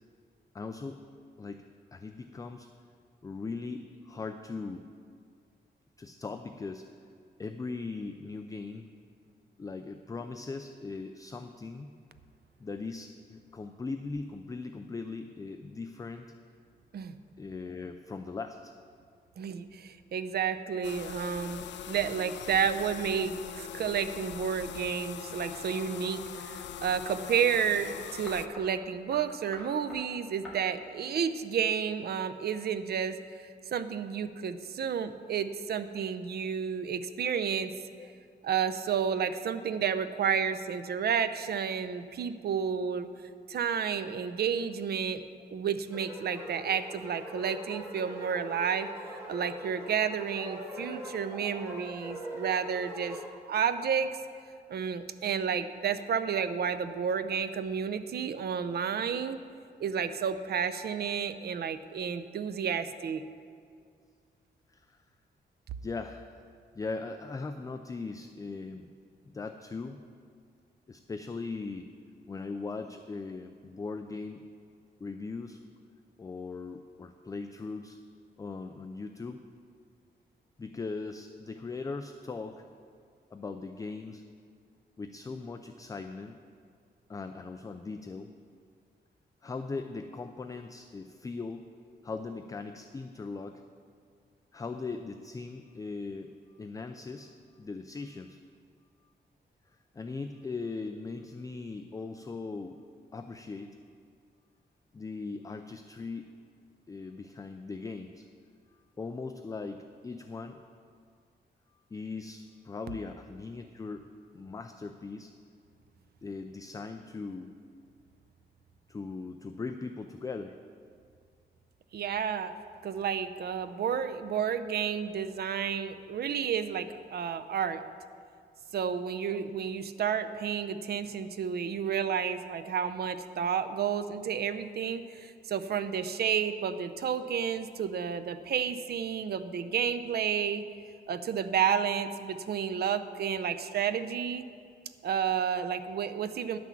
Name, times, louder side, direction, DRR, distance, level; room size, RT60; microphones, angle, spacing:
voice 1, 0.5-1.0 1.4-1.6 1.9-2.7 3.2-4.9 6.0-6.8 7.4-8.9 9.6-11.9 12.6-16.3 17.4-18.7 38.0-38.1 64.7-65.0 65.8-66.3 66.7-68.9 69.3-70.0 70.9-71.9 72.3-74.5 75.0-75.6 76.2-78.0 78.4-79.4 80.6-82.6 83.3-84.2 85.0-86.4 87.1-88.3 89.4-91.7 92.0-93.6 94.5-96.3 96.6-97.3 97.6-98.4 99.9-102.8 103.1-103.8 104.9-106.3 106.9-108.3 108.7-110.6 111.9-114.1 114.3-115.3 116.2-117.6 118.9-120.5, left 4 dB, 20° left, 7 dB, 0.3 m, -39 dB
voice 2, 19.4-37.7 38.4-43.1 43.5-45.2 45.5-53.2 53.5-54.2 54.7-59.4 59.8-63.2 121.9-122.5 122.8-127.8 128.7-140.6 141.1-144.4 145.0-146.6, right 7 dB, 65° right, 11 dB, 0.5 m, -31 dB
sound 1, 20.8-28.5, left 9 dB, 90° left, 0.4 m, -42 dB
sound 2, 25.4-27.2 28.3-28.7 29.1-29.2 29.5-30.0 30.4-30.5, left 1 dB, 5° left, 2.2 m, -48 dB
sound 3, 45.9-53.3, equal, 15° right, 1.7 m, -42 dB
10.5 x 6.0 x 7.1 m, 2.2 s
wide cardioid pair, 150°, 18 cm